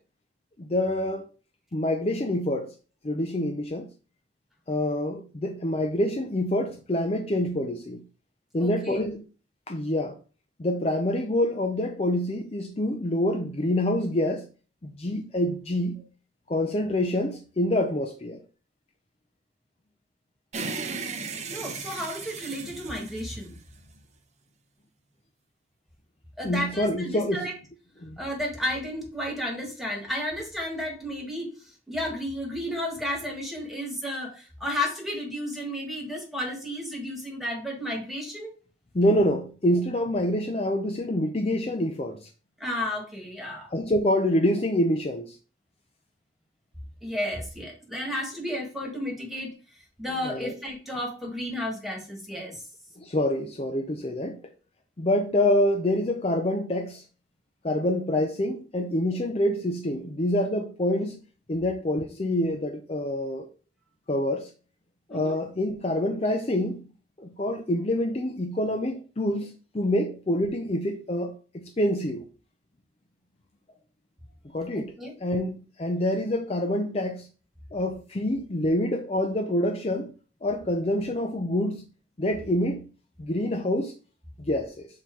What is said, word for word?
The migration efforts, reducing emissions, uh, the migration efforts, climate change policy. In that Okay. policy, yeah, the primary goal of that policy is to lower greenhouse gas G H G concentrations in the atmosphere. No, so how is it related to migration? Uh, Mm, that is the Sorry, so it's disconnect uh, that I didn't quite understand. I understand that maybe, yeah, green, greenhouse gas emission is uh, or has to be reduced, and maybe this policy is reducing that. But migration, no, no, no. Instead of migration, I want to say mitigation efforts, ah, okay, yeah, also called reducing emissions. yes, yes, there has to be effort to mitigate the Uh, effect of greenhouse gases. Yes. Sorry, sorry to say that. But uh, there is a carbon tax, carbon pricing, and emission trade system. These are the points in that policy that uh, covers. Mm-hmm. Uh, in carbon pricing, called implementing economic tools to make polluting effi- uh, expensive. Got it? Okay. And and there is a carbon tax, a fee levied on the production or consumption of goods that emit greenhouse gases.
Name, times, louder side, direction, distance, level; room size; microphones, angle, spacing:
voice 1, 0.6-1.3 1.7-2.7 3.0-3.9 4.7-8.0 8.5-9.3 9.7-10.2 10.6-14.5 14.8-16.0 16.5-18.4 26.4-27.5 28.0-28.2 38.9-42.3 43.7-45.4 50.2-50.5 53.0-54.4 55.0-57.0 57.6-61.2 61.5-63.5 64.1-64.5 65.1-66.8 67.2-72.3 74.5-74.9 75.2-77.3 77.7-80.1 80.4-81.8 82.2-82.9 83.2-83.9 84.4-84.9, left 1 dB, 35° left, 0.5 m, -26 dB
voice 2, 8.6-9.0 21.5-23.6 26.4-27.5 28.2-38.5 42.6-43.7 47.0-49.5 50.0-52.6 65.1-65.4 74.7-75.1, left 1 dB, ahead, 1.7 m, -32 dB
Fan Switching off edited (power down), 20.5-24.0, right 4 dB, 40° right, 0.8 m, -36 dB
7.3 x 2.9 x 4.6 m
head